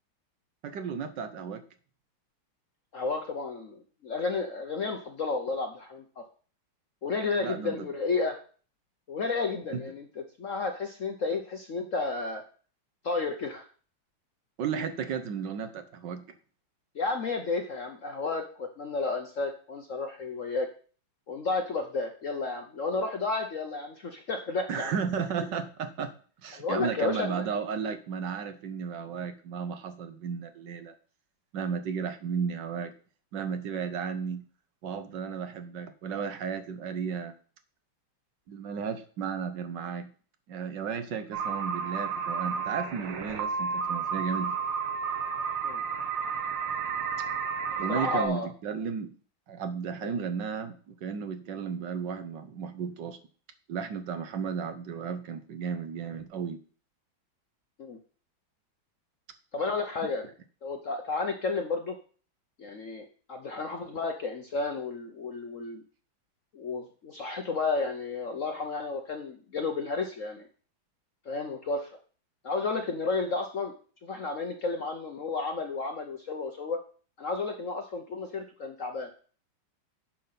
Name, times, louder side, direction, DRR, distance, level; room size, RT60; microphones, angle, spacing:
voice 1, 0.6-1.6 7.4-7.9 9.7-9.8 14.6-16.2 24.7-26.1 26.4-30.9 31.5-32.9 33.3-34.4 34.8-37.3 38.5-40.1 40.5-44.6 47.8-49.1 49.5-53.2 53.7-56.6 60.0-60.1, right 6 dB, 65° right, 9 dB, 1.5 m, -34 dB
voice 2, 2.9-6.2 7.0-8.4 9.1-12.4 13.0-13.6 16.9-20.7 21.3-24.9 26.5-27.4 45.6-45.8 47.7-48.5 50.0-50.1 57.8-58.0 59.5-60.2 60.6-62.0 62.6-65.8 66.5-70.5 71.3-71.9 72.4-73.7 74.0-76.8 77.2-79.1, left 3 dB, 55° left, 5 dB, 1.0 m, -32 dB
sound 1, 41.3-48.3, right 6 dB, 90° right, 2.2 m, -32 dB
9.1 x 5.7 x 5.8 m, 0.41 s
omnidirectional pair, 2.2 m